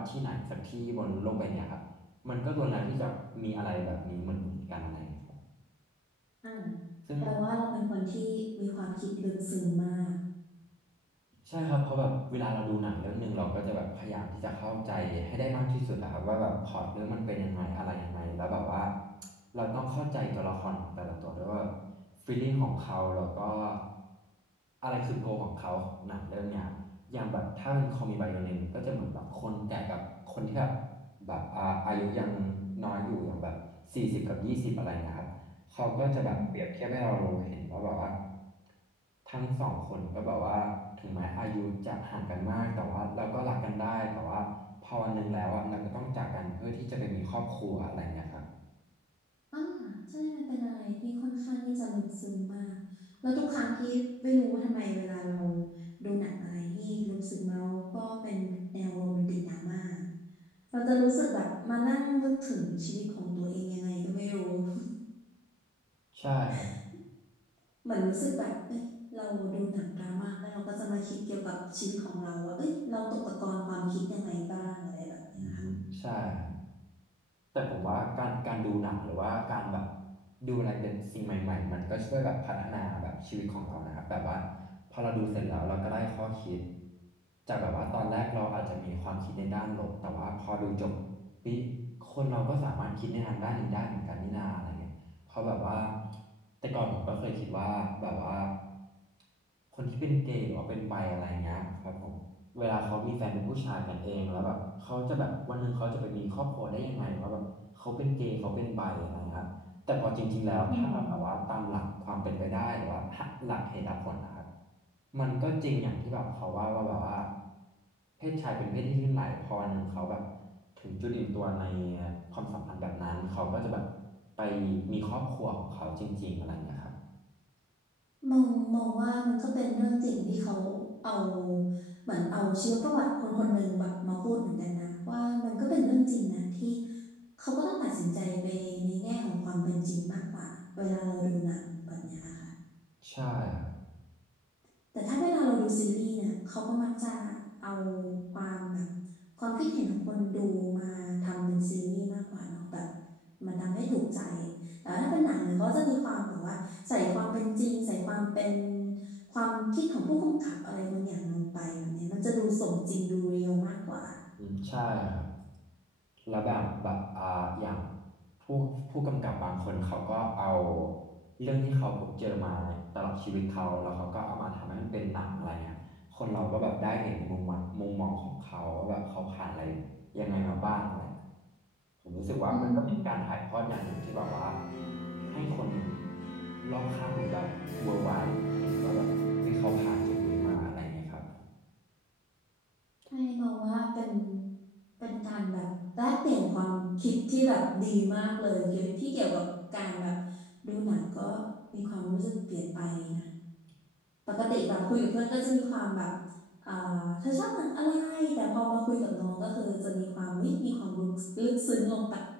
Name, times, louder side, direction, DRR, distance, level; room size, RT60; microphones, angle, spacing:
voice 1, 0.0-1.8 2.2-5.2 7.1-7.3 11.5-19.0 19.5-21.7 22.3-23.8 24.8-26.7 27.1-30.8 31.2-33.6 33.9-35.3 35.7-38.2 39.3-44.5 44.8-48.4 66.1-66.7 75.3-76.6 77.5-79.9 80.4-84.5 84.9-86.7 87.5-91.0 91.4-91.7 92.0-94.9 95.3-96.0 96.6-98.5 99.7-102.2 102.5-107.4 107.8-109.5 109.9-114.4 115.1-117.3 118.2-120.3 120.8-123.9 124.4-127.0 143.0-143.7 164.4-165.3 166.3-167.9 168.5-170.9 171.4-175.8 176.1-179.9 180.1-181.2 182.0-184.6 185.3-186.0 186.6-187.5 187.8-189.1 189.4-191.4, equal, 20° right, -5 dB, 2.0 m, -34 dB
voice 2, 6.4-6.8 7.2-10.2 36.2-36.6 49.5-52.8 53.2-55.6 56.0-60.1 60.7-65.0 66.5-66.6 67.8-68.8 69.1-75.2 110.7-111.2 128.2-131.7 132.1-136.8 137.4-142.5 144.9-148.9 149.4-152.9 153.4-154.5 154.8-159.0 159.3-164.1 182.5-183.2 193.1-194.4 195.0-195.7 196.0-199.5 199.7-200.2 200.6-201.4 201.7-203.3 204.3-206.1 206.7-212.2, equal, 15° left, -9 dB, 2.0 m, -32 dB
sound 1, 183.7-190.6, right 3 dB, 35° left, 0.9 m, -34 dB
7.3 x 4.8 x 5.9 m, 0.96 s
head